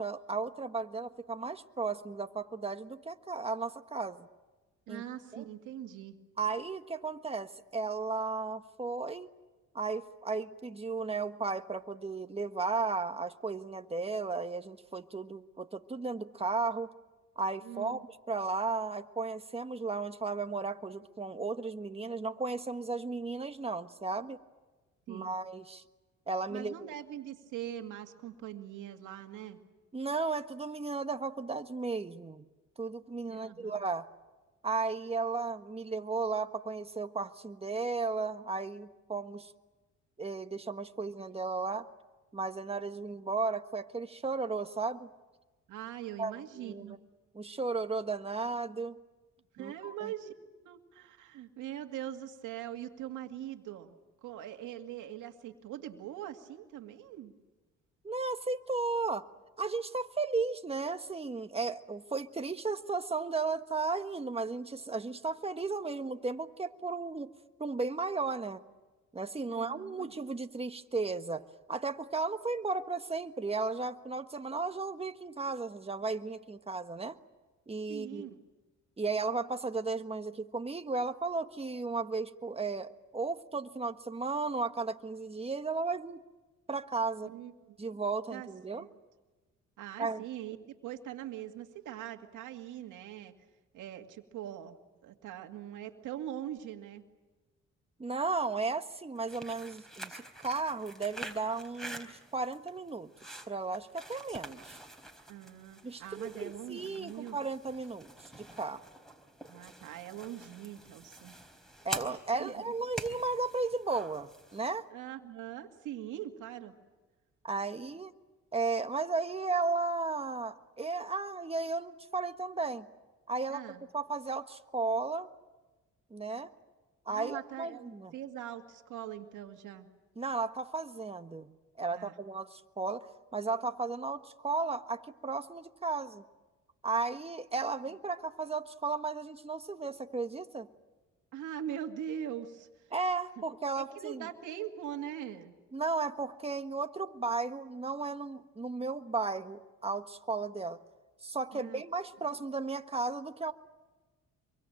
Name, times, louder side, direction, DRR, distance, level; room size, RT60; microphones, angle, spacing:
voice 1, 0.0-4.3 4.9-5.0 5.3-5.4 6.4-9.3 9.7-16.9 17.4-24.4 25.1-25.8 26.3-26.9 29.9-32.4 32.8-34.1 34.6-39.5 40.2-41.9 42.3-45.1 46.2-47.0 47.3-49.0 49.6-50.1 58.0-59.2 59.6-67.3 67.6-68.6 69.1-77.2 77.7-78.3 79.0-86.2 86.7-87.3 87.8-88.9 90.0-90.2 98.0-104.8 105.8-108.8 111.8-114.9 117.4-118.1 118.5-122.9 123.3-123.6 123.9-125.3 126.1-126.5 127.1-128.1 130.2-131.5 131.8-136.2 136.8-140.7 142.9-144.3 145.7-150.8 151.2-153.5, right 4 dB, 20° right, 8 dB, 1.5 m, -35 dB
voice 2, 4.9-6.2 17.6-18.0 25.1-25.4 26.5-29.6 33.3-33.8 45.7-47.0 49.5-50.3 50.6-53.9 54.2-57.3 69.5-70.1 77.9-78.4 87.2-88.0 88.3-89.0 89.8-93.3 93.7-94.8 95.0-97.0 105.3-107.4 109.5-111.3 112.4-112.5 114.9-116.7 123.5-123.8 127.1-129.9 131.9-132.1 141.3-142.7 143.8-145.5 151.5-151.8, right 11 dB, 85° right, 5 dB, 2.3 m, -42 dB
sound 1, 99.2-114.8, right 1 dB, ahead, 4.2 m, -47 dB
26.0 x 24.0 x 9.0 m, 1.2 s
cardioid pair, 90°, 30 cm